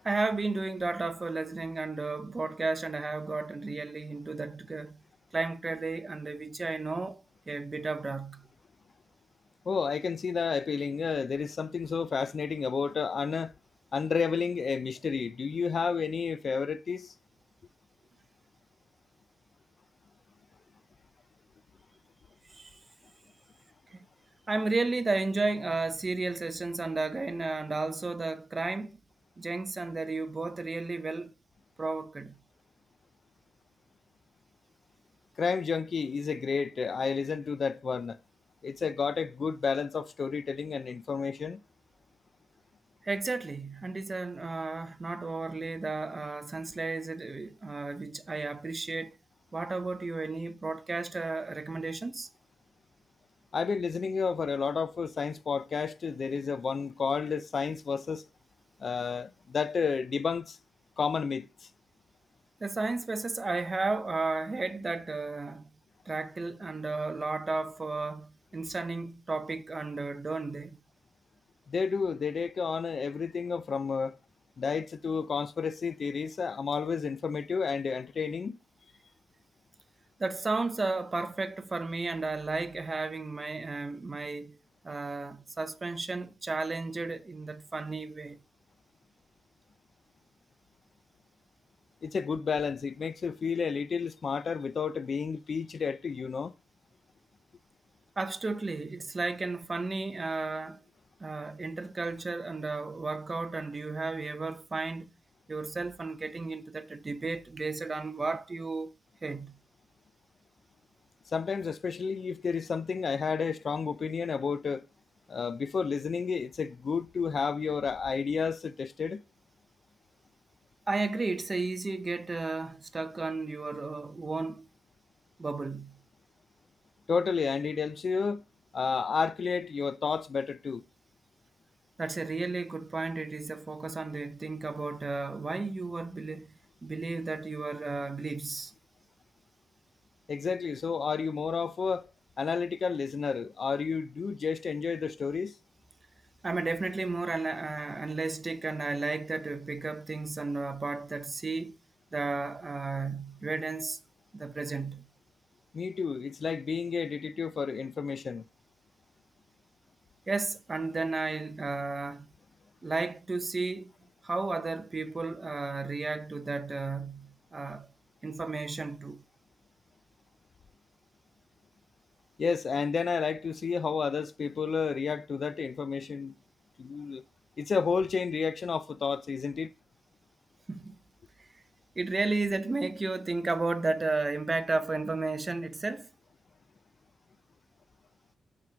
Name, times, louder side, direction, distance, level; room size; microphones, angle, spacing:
voice 1, 0.0-5.0 5.3-8.5 22.5-22.8 23.9-24.0 24.5-29.0 29.4-31.3 31.8-32.4 43.0-49.2 49.5-52.3 62.6-65.7 66.1-70.8 80.2-84.6 84.8-88.4 98.2-100.8 101.2-105.1 105.5-108.9 109.2-109.6 120.9-124.7 125.4-126.0 132.0-138.7 146.4-151.7 152.1-154.0 154.3-155.1 160.3-162.3 162.8-163.9 164.2-167.9 168.2-169.2 180.7-181.0 182.0-186.1, right 3 dB, 25° right, 0.6 m, -33 dB
voice 2, 9.7-13.5 13.9-17.1 35.4-38.2 38.6-41.6 53.5-58.2 58.8-60.6 61.0-61.7 71.7-74.2 74.6-78.5 92.0-96.5 111.3-114.9 115.3-119.2 127.1-128.4 128.7-130.8 140.3-142.1 142.4-145.6 155.7-158.4 172.4-176.3 176.8-177.2 177.6-179.7, left 5 dB, 45° left, 0.4 m, -31 dB
5.9 x 4.6 x 4.9 m
cardioid pair, 115°, 0 cm